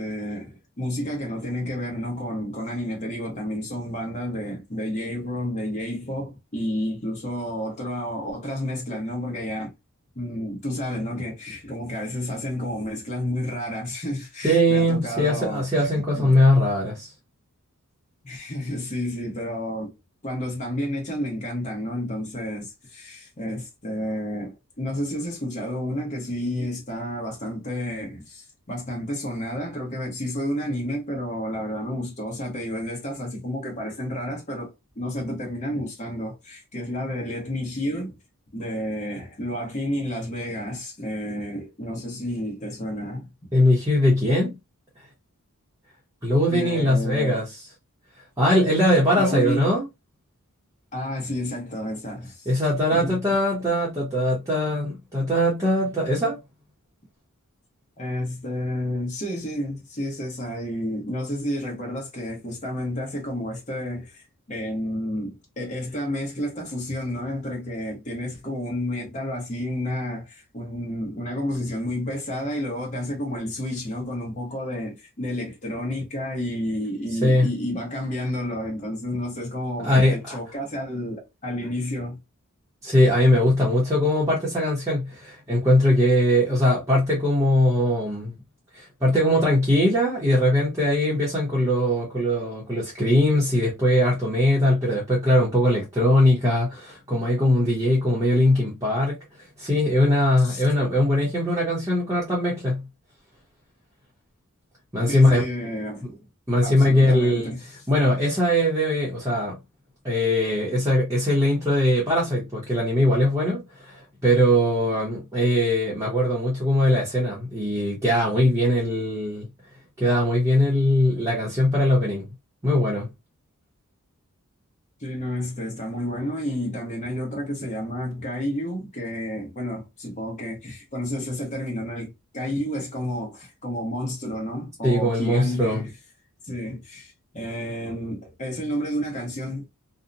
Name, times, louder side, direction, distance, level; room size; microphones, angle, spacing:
voice 1, 0.0-9.7 10.1-15.9 16.1-16.3 18.2-19.9 20.2-38.1 38.5-43.3 46.5-47.4 49.2-49.7 50.9-52.5 52.9-53.2 58.0-64.2 64.5-82.2 100.4-100.6 105.1-106.2 106.6-107.6 125.0-135.9 136.4-139.6, left 1 dB, 35° left, 0.9 m, -30 dB
voice 2, 14.4-17.1 43.5-44.6 46.2-47.5 48.4-49.8 52.5-56.4 77.2-77.5 79.8-80.4 82.8-88.3 88.7-99.2 99.6-102.8 104.9-105.4 106.5-107.5 107.9-109.6 110.0-119.5 120.0-122.3 122.6-123.1 134.8-135.9, left 1 dB, 15° right, 0.8 m, -21 dB
2.7 x 2.1 x 2.5 m
head